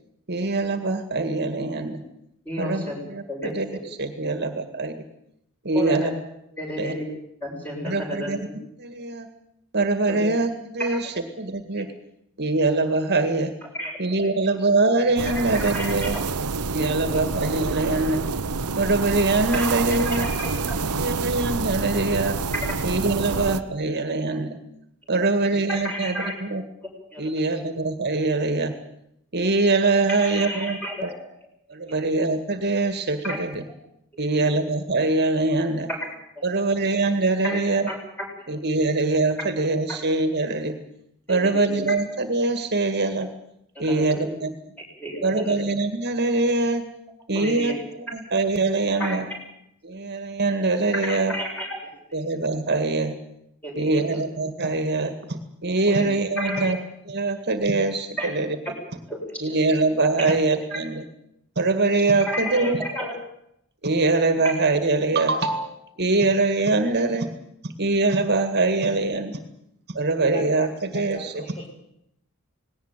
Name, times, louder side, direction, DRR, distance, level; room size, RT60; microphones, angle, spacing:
voice 1, 0.3-2.0 2.6-2.8 3.1-4.9 5.6-6.1 6.8-6.9 7.9-8.4 8.8-9.3 9.7-11.1 11.4-11.9 12.4-13.5 14.0-16.2 16.7-18.2 18.8-20.3 20.8-22.4 22.8-24.5 25.1-26.1 26.4-26.6 27.2-28.7 29.3-31.1 31.7-33.5 34.2-35.9 36.4-37.9 38.5-40.8 41.3-43.3 43.8-44.5 45.2-46.8 47.3-47.7 48.1-49.3 49.8-51.3 52.1-53.2 53.8-56.8 57.1-58.6 59.4-61.0 61.6-62.8 63.8-67.3 67.8-69.4 69.9-71.4, right 3 dB, 50° right, 8 dB, 2.1 m, -23 dB
voice 2, 2.4-3.0 3.3-3.8 4.2-4.4 5.7-6.1 6.6-7.1 7.4-8.3 10.1-10.3 10.8-11.2 11.8-11.9 13.7-13.9 15.5-16.1 16.8-17.2 19.5-21.2 23.2-23.3 25.3-26.3 27.1-27.3 30.1-31.3 33.2-33.4 34.2-34.5 35.9-36.0 36.4-36.5 36.7-36.8 37.4-38.0 38.4-38.6 41.3-42.0 43.7-44.3 45.0-45.7 47.3-47.8 49.0-49.4 50.9-52.2 53.6-54.2 55.9-56.1 56.4-56.7 58.2-58.3 59.1-59.6 60.2-60.4 60.7-60.8 62.3-63.1 64.4-64.5, equal, 5° left, 0 dB, 7.6 m, -32 dB
wind medium blustery whips through grass stalks, 15.2-23.6, right 4 dB, 90° right, 1.0 m, -27 dB
voice 3, 70.1-71.7, left 2 dB, 30° left, 3 dB, 2.5 m, -38 dB
19.5 x 18.0 x 9.1 m, 0.77 s
head